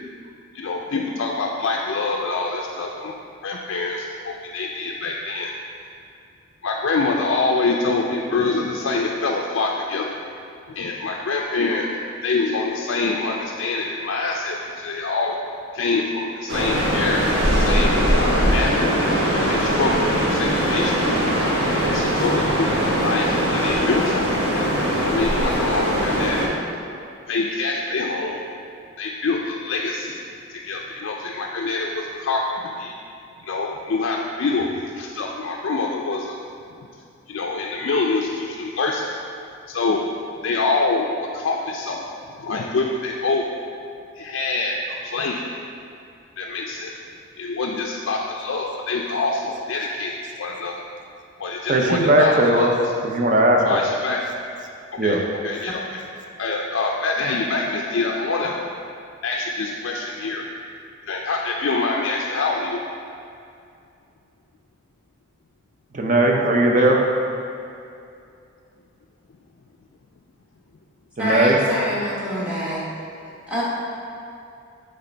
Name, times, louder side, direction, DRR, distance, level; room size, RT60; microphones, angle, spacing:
voice 1, 0.5-3.1 3.4-5.5 6.6-10.2 10.7-11.9 12.2-15.4 15.7-19.0 19.5-21.0 21.8-26.5 27.3-28.4 29.0-30.2 30.5-32.9 33.4-36.4 37.3-39.1 39.7-40.1 40.4-41.1 41.3-42.0 42.4-43.5 44.1-45.5 46.4-46.9 47.4-50.8 51.4-52.7 53.7-54.2 55.0-56.0 56.4-58.6 59.2-60.5 61.1-62.8 66.8-66.9, left 3 dB, 65° left, -1 dB, 0.4 m, -25 dB
sound 1, 16.5-26.5, equal, 65° right, 1.3 m, -21 dB
voice 2, 51.7-52.7 53.0-53.8 55.0-55.2 65.9-67.0 71.2-71.6, right 1 dB, 40° right, 1 dB, 0.6 m, -18 dB
voice 3, 71.2-72.8 73.5-73.6, equal, 5° right, -7 dB, 1.2 m, -25 dB
7.8 x 3.4 x 4.5 m, 2.5 s
head